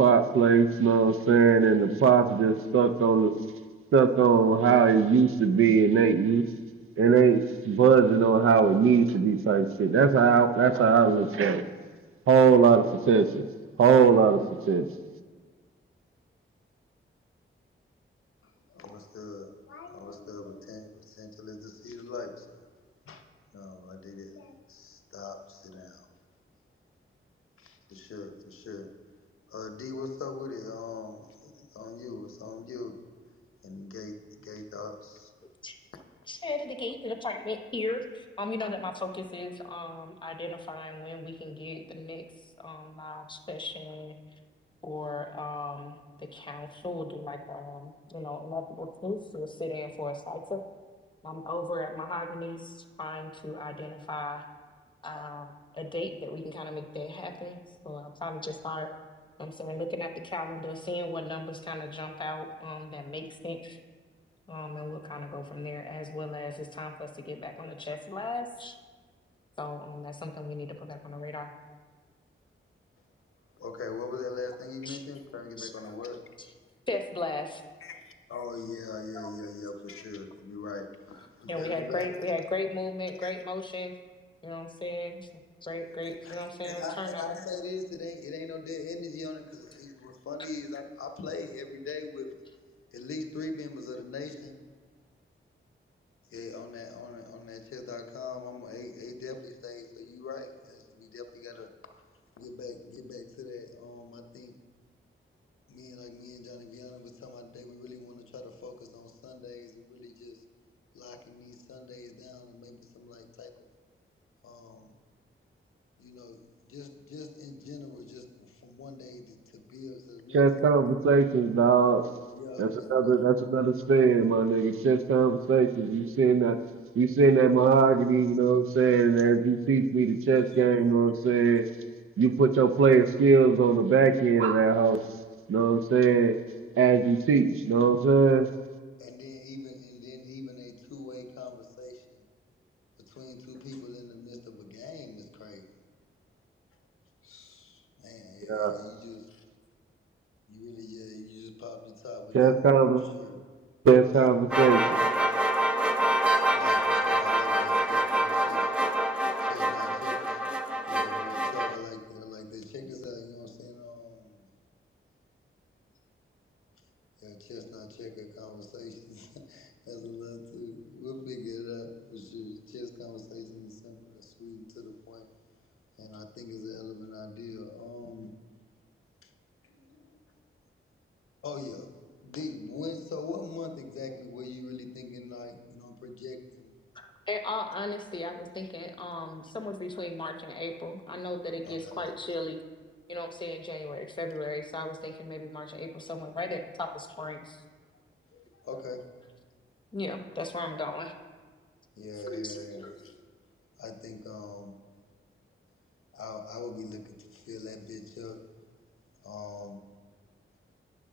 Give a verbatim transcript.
spots, like, you know what I'm saying, and the pops just stuck on the, stuck on how it used to be and ain't used, and ain't buzzing on how it needs to be type shit. That's how, that's how I look at it. Whole lot of potential. Whole lot of potential. What's the, what's the potential is to see the lights. No, I did it. Stop, sit down. For sure, for sure. Uh, D, what's up with it? Um, it's on you, it's on you. And gate, gate thoughts. Head to the gate department here. Um, you know that my focus is um identifying when we can get the next um lounge session for um the council. We'll do like um you know multiple groups. We'll sit in for a cycle. I'm over at Mahogany's trying to identify uh, a date that we can kind of make that happen. So I'll probably just start. I'm saying looking at the calendar, seeing what numbers kind of jump out um that make sense. Um, and we'll kind of go from there, as well as it's time for us to get back on the chess labs. So um, that's something we need to put back on the radar. Okay, what was that last thing you mentioned? Trying to get back on the what? Chess blast. Oh yeah, yeah, yeah, yeah, for sure. You're right. And we had great, we had great movement, great motion. You know what I'm saying? Great, great. You know what I'm saying? I, Turn I, I say this, it ain't, it ain't no dead energy on it. Cause what's funny is I, I play every day with at least three members of the nation. Yeah, on that on on that chess dot com, I'm they, they definitely say, so you right. We definitely gotta get back get back to that. Um I think me and like me and Johnny Viana was talking about today, we really wanna try to focus on Sundays and really just locking these Sundays down and maybe some like type of um you know, just just in general, just from one day to, to build to chess conversations, dog. That's another, that's another spin, my nigga. Chess conversations. You seen that, you seen that Mahogany, you know what I'm saying? As you teach me the chess game, you know what I'm saying? You put your player skills on the back end of that house, you know what I'm saying? As you teach, you know what I'm saying? And then even, and then even a two-way conversation between two people in the midst of a game is crazy. Man, yeah. You just, you really, yeah, you just pop the top. Chess conversation. Chess conversation. Chestnut checker conversations. That's a lot too. We'll figure it out for sure. Chess conversations is simple and sweet and to the point. And I think it's an element idea. Um Oh yeah. D, when so what month exactly were you really thinking like, you know, projecting? In all honesty, I was thinking um somewhere between March and April. I know that it gets quite chilly. You know what I'm saying, January, February. So I was thinking maybe March and April, somewhere right at the top of springs. Okay. Yeah, that's where I'm going. Yeah, yeah, yeah. I think um, I I would be looking to fill that bitch up. Um,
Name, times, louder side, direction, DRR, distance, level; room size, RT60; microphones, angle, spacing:
voice 1, 0.0-3.4 3.9-6.4 7.0-11.7 12.3-13.5 13.8-14.9 120.3-122.1 122.6-126.6 126.9-131.7 132.2-135.1 135.5-136.4 136.8-138.5 148.4-148.8 152.3-153.0 153.8-155.0, right 5 dB, 80° right, 10 dB, 0.5 m, -21 dB
voice 2, 18.7-22.6 23.1-23.2 23.5-26.1 27.6-28.9 29.5-33.0 33.6-35.3 73.6-76.2 77.8-82.1 83.2-83.3 86.0-92.3 92.9-94.6 96.3-102.0 102.4-104.6 105.7-110.4 110.9-113.7 114.4-115.0 116.0-120.4 122.3-122.9 139.0-142.2 143.1-145.7 147.2-149.4 150.5-152.7 153.1-153.4 154.1-154.3 156.5-158.9 159.4-160.4 160.9-164.5 167.2-175.3 176.0-178.3 179.2-179.3 179.6-180.2 181.4-181.9 182.2-186.8 191.6-192.0 198.3-199.0 202.0-203.2 203.8-204.8 206.1-208.4 209.2-209.8, left 4 dB, 85° left, 6 dB, 0.7 m, -42 dB
voice 3, 36.3-42.3 42.6-44.2 44.8-50.6 51.2-54.4 55.0-58.9 59.4-63.8 64.5-68.8 69.6-71.5 74.9-75.0 75.6-75.9 76.9-77.6 79.1-79.3 81.5-83.9 84.4-85.3 85.6-87.3 186.9-192.6 193.1-197.6 199.9-201.1 202.3-202.9, left 2 dB, 20° left, 6 dB, 0.8 m, -37 dB
sound 1, 154.5-161.7, right 1 dB, 5° right, 0.5 m, -26 dB
10.0 x 6.2 x 3.7 m, 1.5 s
wide cardioid pair, 80°, 21 cm